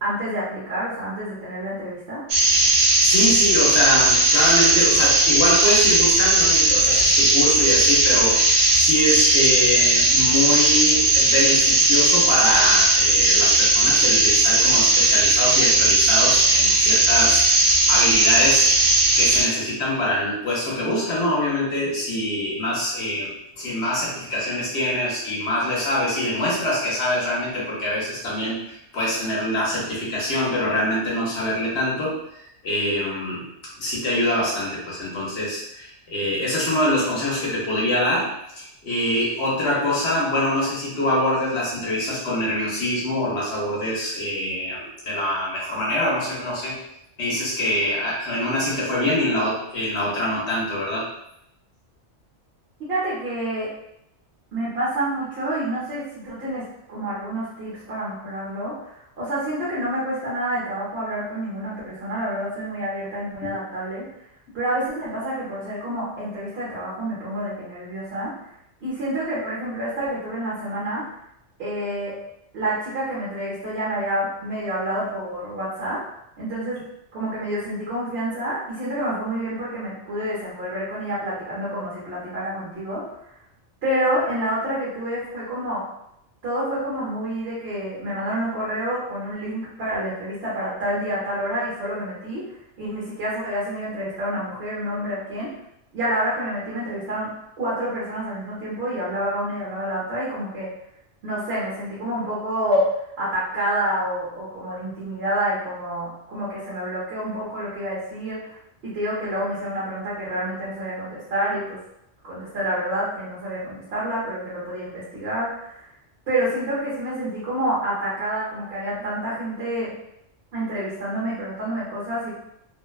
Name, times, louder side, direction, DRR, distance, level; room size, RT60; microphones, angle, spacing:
voice 1, 0.0-2.2 52.8-53.7 54.5-64.1 64.5-68.3 68.8-71.1 71.6-72.2 72.5-76.0 76.4-76.9 77.1-83.3 83.8-85.9 86.4-95.5 95.9-97.3 97.6-100.7 101.2-102.9 103.2-108.6 108.8-111.8 112.2-115.9 116.3-119.9 120.5-122.3, right 1 dB, 60° right, -8 dB, 1.0 m, -28 dB
sound 1, 2.3-19.4, right 2 dB, 90° right, 0.9 m, -17 dB
voice 2, 3.0-17.5 17.8-18.7 19.2-33.5 33.8-38.3 38.6-46.7 47.2-51.0 63.4-63.5, left 1 dB, 70° left, -6 dB, 1.0 m, -24 dB
2.7 x 2.1 x 2.3 m, 0.79 s
omnidirectional pair, 1.2 m